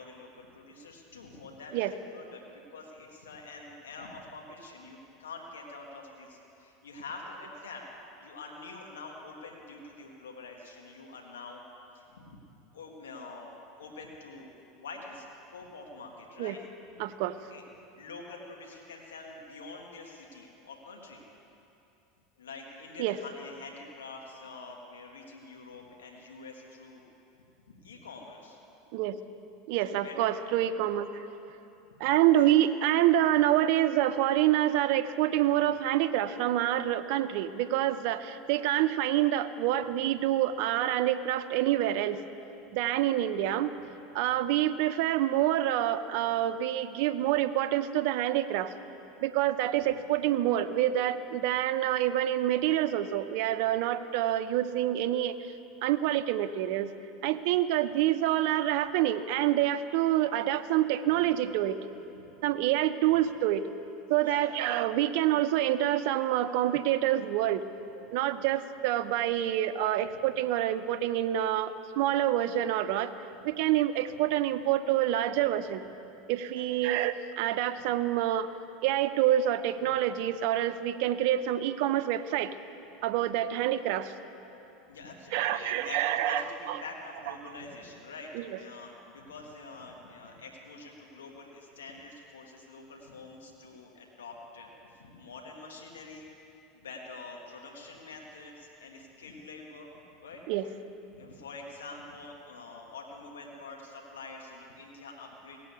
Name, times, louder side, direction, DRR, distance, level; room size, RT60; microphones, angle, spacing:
voice 1, 0.0-7.8 8.2-11.6 11.9-12.4 12.7-16.6 17.5-21.2 22.4-27.0 27.7-28.6 29.8-30.3 32.3-32.5 62.1-62.2 63.1-63.2 64.2-64.4 76.5-76.7 77.8-77.9 84.9-96.2 96.7-99.9 100.2-100.4 101.1-105.7, left 3 dB, 80° left, 1 dB, 1.5 m, -46 dB
voice 2, 17.0-17.4 23.0-23.2 28.9-29.2 29.7-31.2 32.0-42.2 42.7-43.7 44.1-48.7 49.2-55.4 55.8-56.9 57.2-61.8 62.4-63.7 64.1-67.7 68.1-73.1 73.4-75.8 76.3-78.5 78.8-82.6 83.0-84.1 85.3-86.8 88.3-88.5 100.5-100.7, right 12 dB, 60° right, 11 dB, 0.6 m, -27 dB
17.0 x 7.7 x 8.3 m, 2.8 s
hypercardioid pair, 80°, 0 cm